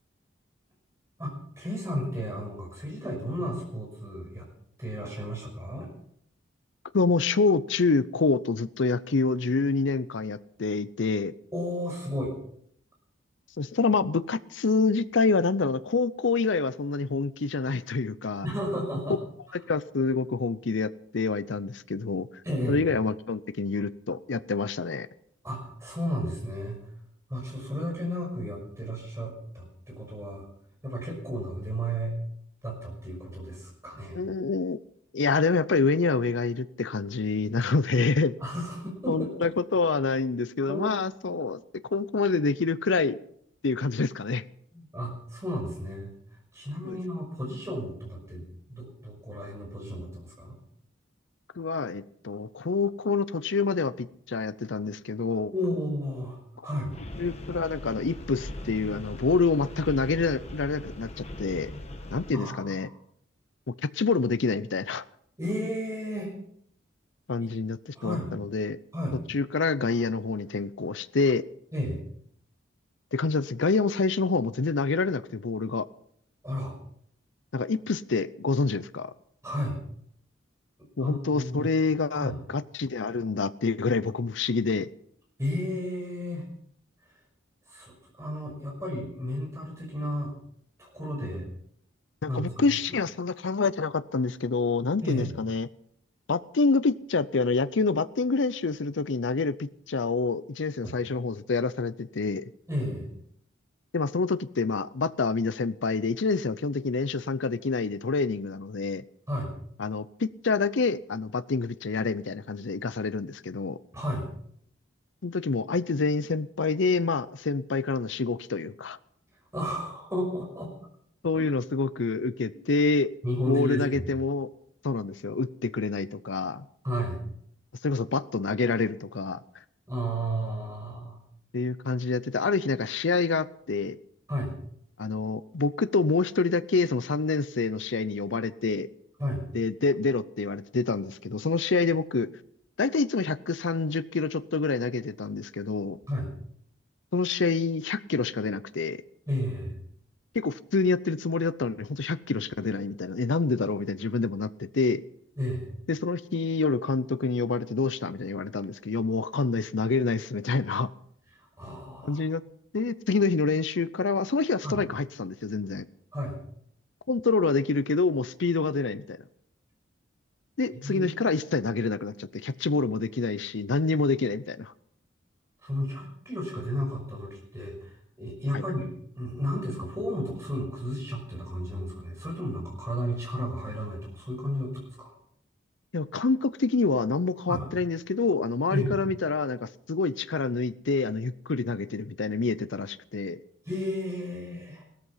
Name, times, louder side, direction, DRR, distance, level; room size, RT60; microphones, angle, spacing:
voice 1, 1.2-4.5 4.8-5.9 11.5-12.3 18.4-19.2 22.4-22.8 25.4-26.8 27.3-30.4 30.8-32.2 32.6-34.2 38.4-39.3 40.0-40.2 40.7-40.9 41.2-41.3 44.7-46.1 46.5-48.4 48.7-50.6 55.5-56.9 62.3-62.9 65.4-66.3 67.9-68.3 68.9-69.2 71.7-72.0 76.4-76.7 79.4-79.8 81.0-81.7 82.1-82.4 85.4-86.4 87.7-90.3 90.8-91.5 92.3-92.8 95.0-95.3 100.8-100.9 102.7-103.1 109.3-109.5 113.9-114.3 119.5-120.7 121.3-121.5 123.2-124.1 126.8-127.2 129.9-131.2 134.3-134.5 139.2-139.4 146.1-146.3 149.3-149.7 155.4-155.7 161.6-162.2 164.6-164.8 166.1-166.4 170.7-171.1 175.6-178.9 179.1-185.1 187.5-187.7 188.7-188.9 193.6-194.8, equal, 15° right, 0 dB, 5.8 m, -33 dB
voice 2, 6.9-11.3 13.6-18.5 19.7-22.3 22.7-25.1 34.1-34.8 35.1-38.3 39.1-41.6 41.9-43.2 43.6-44.4 46.8-47.0 51.6-55.5 57.2-61.7 62.1-62.9 63.8-65.0 67.3-68.8 69.3-71.5 73.1-75.9 77.5-79.1 81.0-84.9 92.2-95.7 96.3-102.5 103.9-109.0 109.8-113.8 115.2-119.0 121.2-123.1 123.5-124.5 124.8-126.6 127.8-129.4 131.5-134.0 135.0-138.9 139.5-142.3 142.8-146.0 147.1-149.0 150.3-155.0 155.9-160.9 162.0-162.4 162.7-165.9 167.1-169.2 170.6-174.7 178.5-178.6 185.9-193.4, left 4 dB, 75° left, 16 dB, 0.6 m, -27 dB
sound 1, 56.9-62.3, left 1 dB, 35° left, 1.3 m, -40 dB
16.5 x 13.5 x 5.7 m, 0.67 s
head